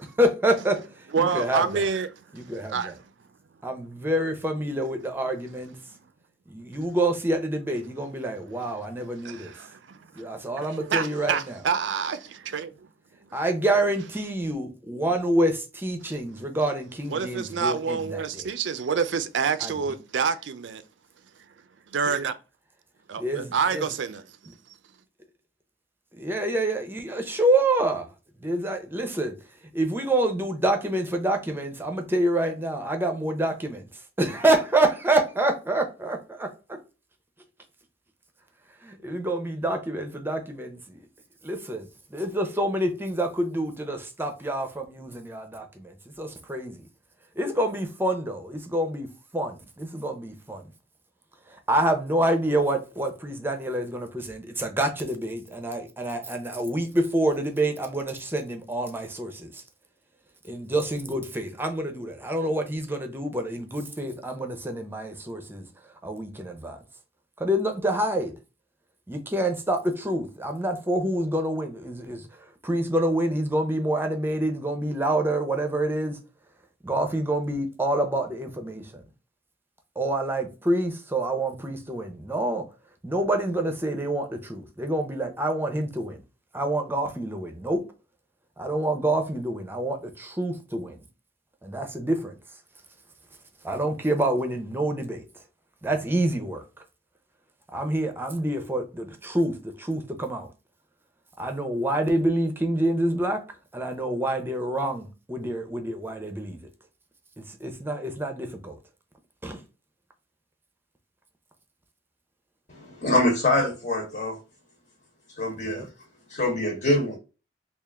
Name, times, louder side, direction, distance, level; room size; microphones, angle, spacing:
voice 1, 0.0-1.9 2.3-2.9 3.6-5.8 6.5-9.5 10.2-11.6 13.3-18.5 19.6-19.8 23.2-23.9 26.1-28.1 28.4-29.4 29.7-36.8 38.8-41.1 41.4-46.8 47.4-49.1 49.3-50.7 51.5-59.6 60.4-65.7 66.0-66.8 67.4-68.3 69.1-76.2 76.8-79.1 80.0-82.6 83.0-86.2 86.5-87.8 88.6-91.0 91.6-92.4 93.6-95.2 95.8-96.6 97.7-100.5 101.4-103.4 103.7-106.6 107.4-108.8 109.4-109.6 115.5-115.9, right 1 dB, 10° right, 0.6 m, -27 dB
voice 2, 1.1-2.1 2.4-2.9 9.2-10.3 10.6-12.7 17.1-20.8 21.9-22.4 23.1-24.2, right 6 dB, 75° right, 0.5 m, -27 dB
voice 3, 112.7-114.4 115.4-115.8 116.3-117.2, left 1 dB, 45° left, 1.2 m, -24 dB
3.6 x 2.5 x 3.5 m
head